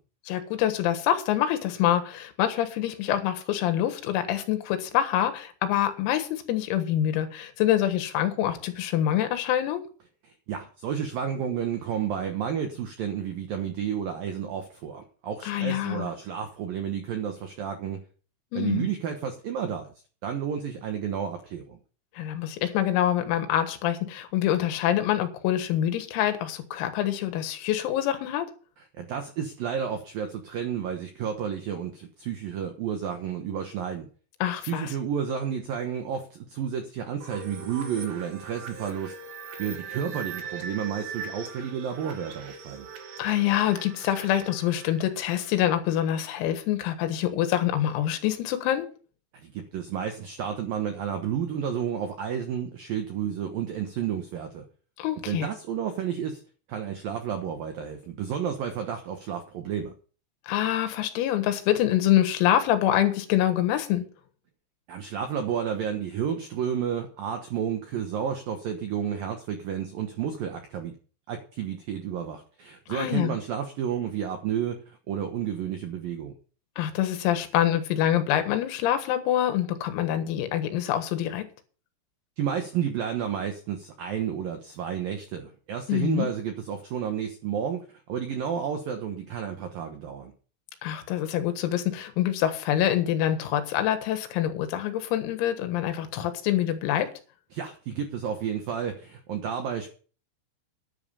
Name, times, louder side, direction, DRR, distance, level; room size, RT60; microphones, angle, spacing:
voice 1, 0.3-9.8 15.5-16.1 18.5-18.9 22.2-28.5 34.4-35.0 43.2-48.9 55.0-55.5 60.5-64.1 72.9-73.4 76.8-81.5 85.9-86.3 90.8-97.1, left 11 dB, 90° left, 9 dB, 4.3 m, -25 dB
voice 2, 10.2-18.0 18.5-19.9 20.2-21.8 29.0-34.1 34.6-39.1 39.6-42.9 49.3-54.7 55.2-56.4 56.7-59.9 64.9-70.9 71.3-76.3 82.4-90.3 97.5-99.9, right 8 dB, 80° right, 6 dB, 2.0 m, -31 dB
sound 1, 37.2-45.8, right 5 dB, 60° right, 3.0 m, -41 dB
10.5 x 10.5 x 5.5 m, 0.39 s
omnidirectional pair, 6.0 m